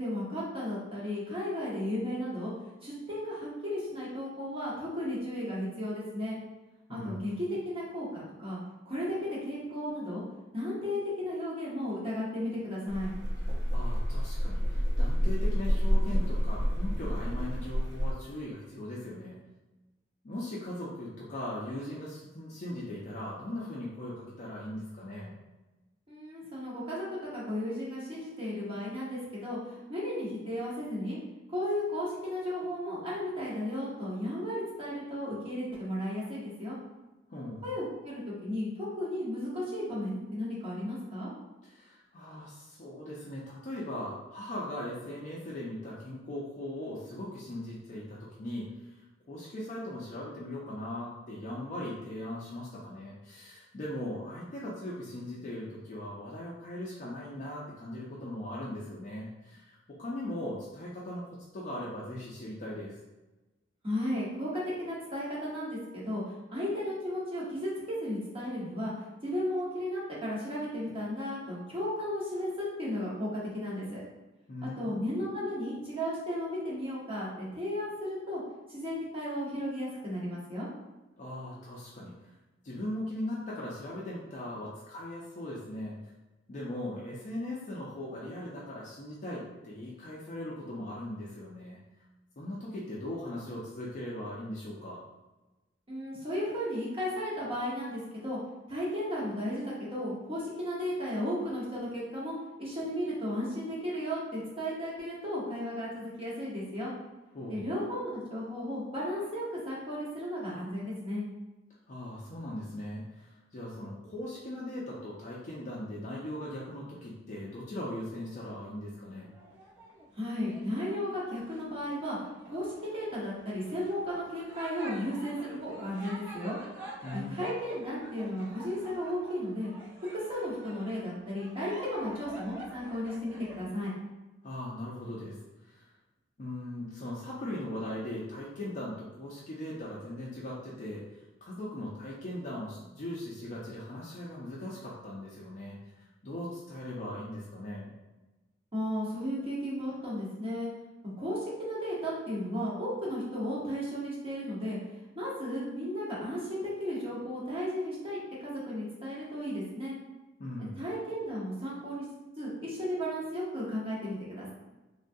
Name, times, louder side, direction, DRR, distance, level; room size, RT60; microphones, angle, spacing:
voice 1, 0.0-2.5 2.8-6.4 6.9-8.6 8.9-10.2 10.5-13.1 26.1-31.2 31.5-36.8 37.6-41.3 63.8-68.9 69.2-74.0 74.6-78.4 78.7-80.7 95.9-98.4 98.7-106.9 107.5-111.2 120.2-122.2 122.5-126.6 127.1-129.7 130.1-133.9 148.7-150.7 151.2-154.8 155.1-159.9 160.6-162.0 162.4-164.5, equal, 30° right, -7 dB, 1.0 m, -34 dB
voice 2, 6.9-7.3 13.7-19.4 20.2-25.4 37.3-37.6 41.6-49.0 49.3-61.2 61.5-63.0 74.5-75.0 81.2-82.2 82.6-86.1 86.5-91.8 92.4-95.0 107.3-107.7 111.9-119.3 127.0-127.4 134.4-135.9 136.4-147.9 160.4-160.8, left 1 dB, 40° left, -5 dB, 0.5 m, -39 dB
sound 1, 12.9-18.1, equal, 65° right, 0.6 m, -28 dB
sound 2, 119.2-133.6, right 1 dB, 10° right, 0.8 m, -48 dB
3.4 x 2.2 x 2.6 m, 1.1 s
head